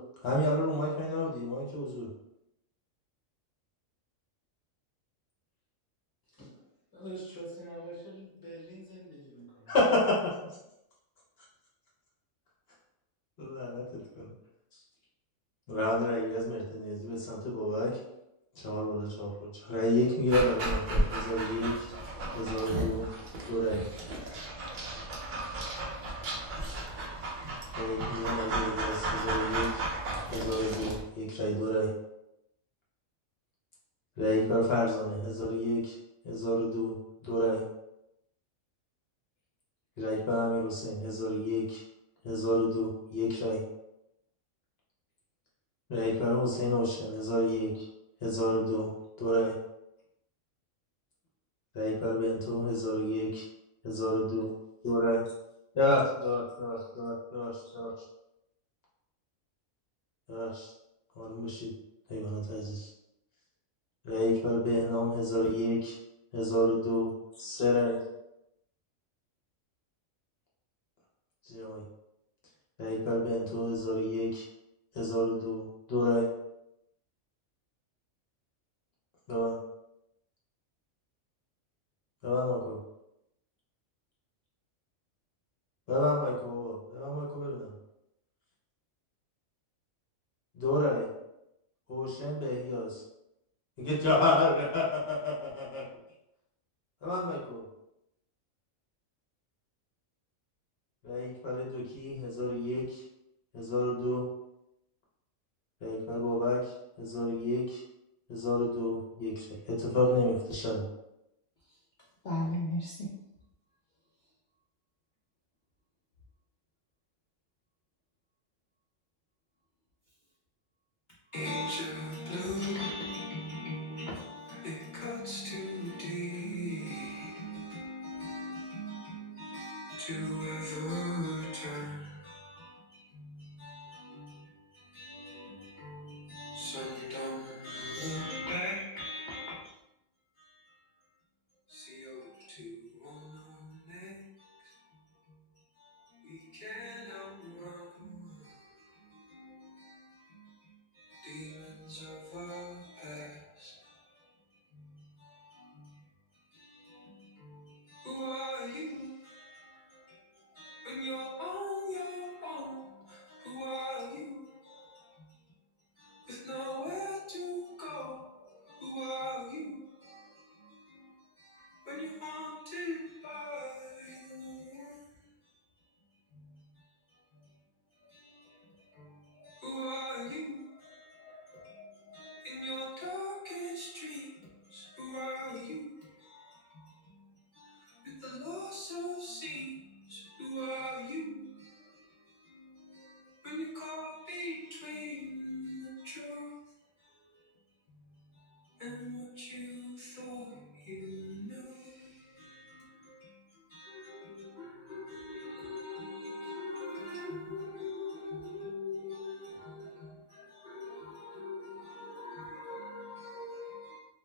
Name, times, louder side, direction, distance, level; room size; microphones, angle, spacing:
voice 1, 0.2-2.1 9.7-10.3 13.4-14.3 15.7-17.9 18.6-21.9 22.3-23.1 23.5-23.8 27.8-29.8 30.3-31.9 34.2-36.0 36.2-36.9 37.2-37.6 40.0-41.8 42.2-43.6 45.9-46.8 47.1-47.8 48.2-48.9 49.2-49.5 51.7-53.4 53.8-54.5 54.8-55.2 55.8-57.9 60.3-60.7 61.2-61.7 62.1-62.9 64.0-66.0 66.3-67.1 67.4-68.0 71.4-71.8 72.8-74.4 74.9-76.3 79.3-79.6 82.2-82.6 85.9-87.7 90.5-91.1 91.9-93.0 93.8-95.8 97.0-97.6 101.0-103.0 103.5-104.3 105.8-107.8 108.4-110.8, left 1 dB, 55° left, 0.8 m, -30 dB
voice 2, 6.9-9.8, right 1 dB, 20° left, 0.9 m, -45 dB
Dog, 20.3-31.0, right 1 dB, 65° right, 0.5 m, -34 dB
voice 3, 112.2-113.2 121.2-139.8 140.4-140.8 141.7-156.1 156.3-165.5 166.0-175.5 176.3-177.6 177.9-196.7 197.0-197.5 197.9-214.0, left 1 dB, 75° left, 0.4 m, -41 dB
2.4 x 2.1 x 3.1 m
omnidirectional pair, 1.4 m